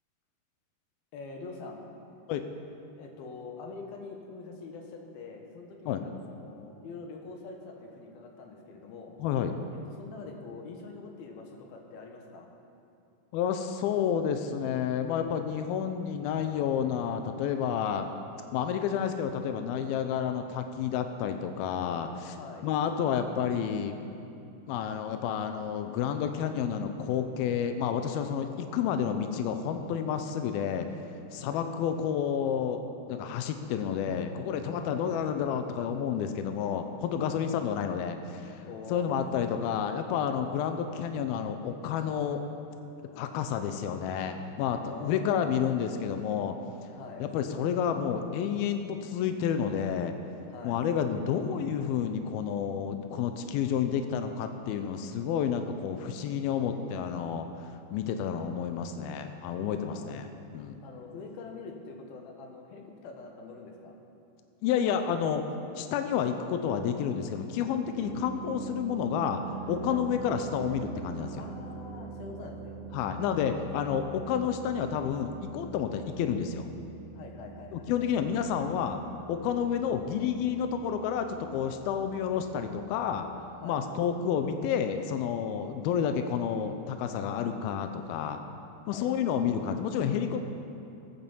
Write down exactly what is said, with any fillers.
えー、りょうさん、はい、えっと、アメリカに昔いらっしゃって、その時はい、になんかその、いろいろ旅行されてたというふうに伺ったんですけれども、はい、はい。えっと、その中でこう、印象に残っている場所とかってありますか？あ、そうですね。まあ、やっぱ日本にないような、例えば、まあ、アメリカじゃないですけど、例えばナイアガラの滝だったりとか、はい。まあ、あとはやっぱり、まあ、あの、やっぱあの、グランドキャニオンのあの光景、まあ、私はその行くまでの道が本当にまっすぐで、砂はい。漠をこう、なんか走ってるので、ここで止まったらどうなるんだろうとか思うんですけども、本当ガソリンスタンドがないので、そういうのもあったりおー。とか、やっぱあの、グランドキャニオンのあの、丘の高さですよね。まあ、上から見るんですけども、はい。やっぱりそれがもう延々と続いてるので、もはい。うあれがどういうふうにこの、この地球上にできたのかっていうのはすごいなんかこう不思議に思ってあの、見てたのを思いますね。あ、覚えてますね。うん。あの、上から見るっていうことはな、あの、ヘリコプターかなんか乗るんですか？いやいや、あの、下には行くことはできるんですけど、基本的に観光するものが丘の上から下を見るって感じなんですよ。ああー、そういうことなんですね。はい。なので、あの、丘の下には多分行こうと思ったら行けるんですよ。はいはいはいはい。でも基本的には皆さんは丘の上のギリギリのところからちょっとこう下を見下ろしたりとか、まあはい。遠くを見て、その、どれだけこの高さがあるかとか、まあはい。そういうのを見る感じ。もちろんヘリコプ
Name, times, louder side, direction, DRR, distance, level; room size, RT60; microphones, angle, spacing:
voice 1, 1.1-1.8 3.0-9.2 9.7-12.5 22.4-22.7 31.4-31.6 34.8-35.0 37.3-37.5 38.7-39.2 40.5-40.6 43.1-43.3 44.8-45.6 46.9-47.3 50.5-50.8 59.8-60.2 60.8-63.9 69.8-70.0 71.4-72.8 77.1-78.1 83.6-83.8 88.9-89.1, left 4 dB, 65° left, 2 dB, 3.0 m, -45 dB
voice 2, 9.2-9.5 13.3-18.1 18.5-22.4 22.6-24.0 24.7-30.9 31.3-32.8 33.1-38.6 38.9-42.4 43.2-46.6 47.2-50.2 50.6-60.3 60.5-60.8 64.6-65.5 65.8-71.4 72.9-76.7 77.7-79.0 79.3-83.3 83.6-88.4 88.9-90.4, left 8 dB, 85° left, 7 dB, 2.1 m, -30 dB
sound 1, 67.8-83.5, right 5 dB, 75° right, 2.0 m, -44 dB
17.0 x 9.4 x 7.4 m, 2.8 s
omnidirectional pair, 5.2 m